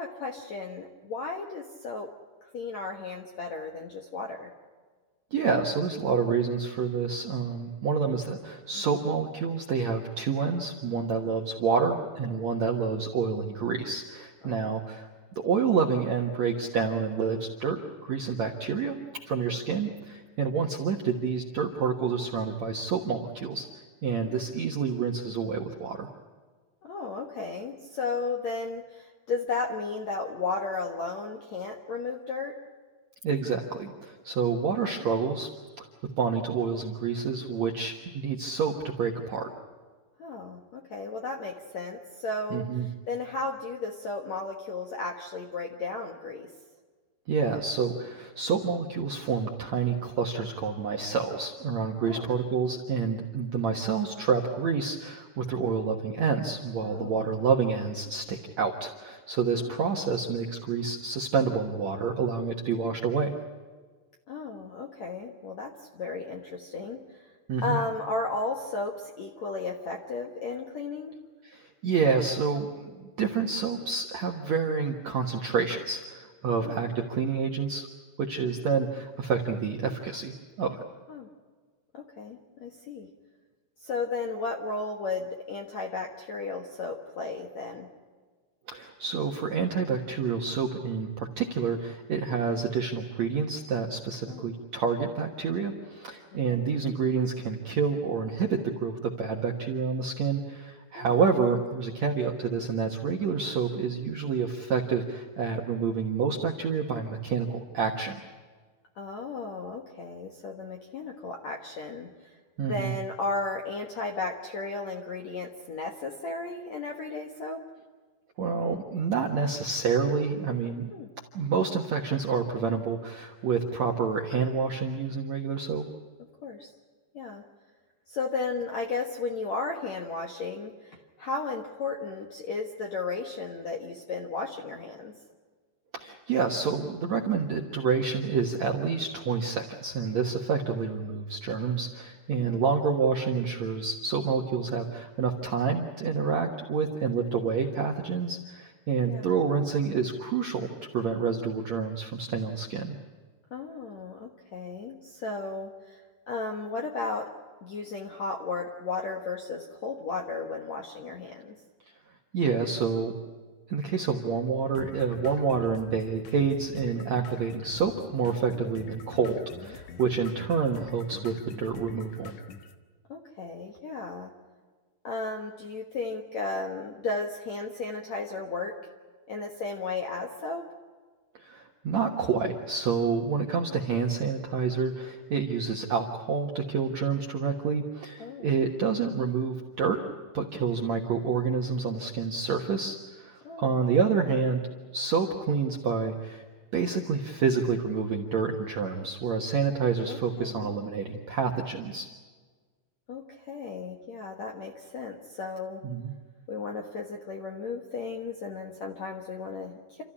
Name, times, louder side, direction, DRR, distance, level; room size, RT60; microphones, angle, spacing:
voice 1, 0.0-2.1 2.4-4.5 8.9-9.0 14.4-14.7 24.2-24.4 26.8-32.5 35.0-35.1 40.2-46.5 52.0-52.3 56.8-57.3 59.6-59.7 64.3-67.3 67.6-71.1 76.6-76.8 81.1-81.3 81.9-83.1 83.8-87.9 94.3-94.5 96.5-96.6 101.0-101.2 109.0-117.6 120.9-121.1 126.4-126.7 127.1-127.4 128.1-135.1 142.3-142.6 147.3-147.5 149.1-149.4 153.5-157.3 157.6-161.6 168.5-168.7 173.1-174.3 175.0-178.8 179.3-180.7 183.7-183.8 188.2-188.5 193.4-193.7 200.1-200.7 203.1-205.8 206.5-210.0, left 3 dB, 65° left, 3 dB, 1.8 m, -34 dB
voice 2, 5.3-15.1 15.3-18.9 19.2-23.6 24.0-26.1 33.2-35.5 35.8-35.9 36.2-39.5 42.5-42.9 47.3-63.3 67.5-67.8 71.4-77.9 78.2-80.8 88.7-108.2 112.6-113.0 118.4-120.9 121.3-125.8 135.9-153.0 162.3-163.1 163.7-172.3 181.3-190.0 190.3-194.6 194.9-196.4 196.7-202.1 205.8-206.2, right 5 dB, 65° right, 2 dB, 1.7 m, -28 dB
sound 1, 164.7-172.7, left 6 dB, 80° left, 1.7 m, -46 dB
29.5 x 14.0 x 9.8 m, 1.5 s
omnidirectional pair, 5.3 m